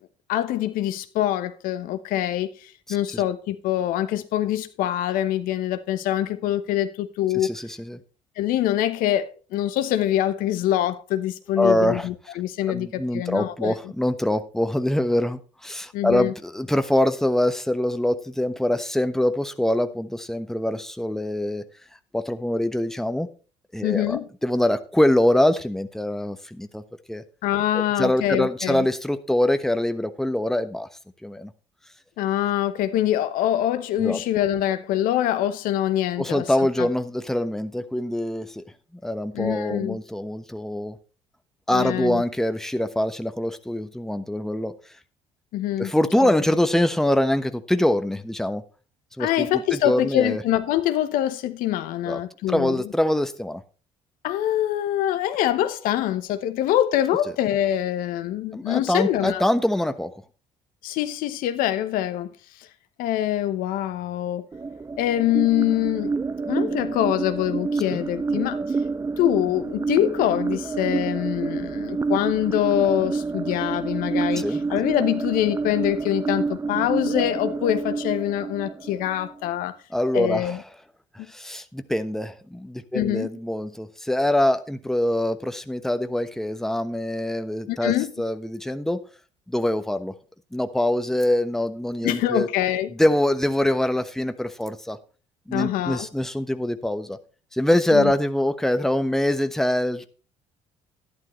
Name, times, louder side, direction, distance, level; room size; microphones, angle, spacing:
voice 1, 0.3-7.6 8.4-13.7 15.9-16.3 23.8-24.3 27.4-28.8 32.2-36.9 39.3-40.0 41.7-42.2 45.5-45.9 46.2-46.3 49.2-52.8 54.2-59.4 60.8-62.3 63.0-64.4 65.0-66.2 66.5-68.6 69.2-79.7 80.1-80.6 82.9-83.3 87.7-88.1 92.0-92.9 95.5-96.1 97.9-98.1, left 12 dB, 70° left, 1.0 m, -24 dB
voice 2, 2.9-3.2 7.4-8.0 11.6-12.1 12.7-21.6 22.1-23.3 23.7-26.8 27.1-27.2 27.7-30.9 31.2-31.5 34.0-34.2 36.2-38.6 39.0-41.0 41.7-44.7 45.8-48.6 49.2-50.4 52.1-52.2 52.5-53.6 58.5-60.1 67.9-68.0 74.4-74.6 79.9-80.6 81.3-89.0 89.5-90.1 90.5-92.5 93.0-95.0 95.5-97.2 97.5-100.0, left 1 dB, 5° left, 1.1 m, -24 dB
sound 1, 64.5-79.5, right 4 dB, 20° right, 0.5 m, -28 dB
11.5 x 11.0 x 3.2 m
hypercardioid pair, 65°, 15 cm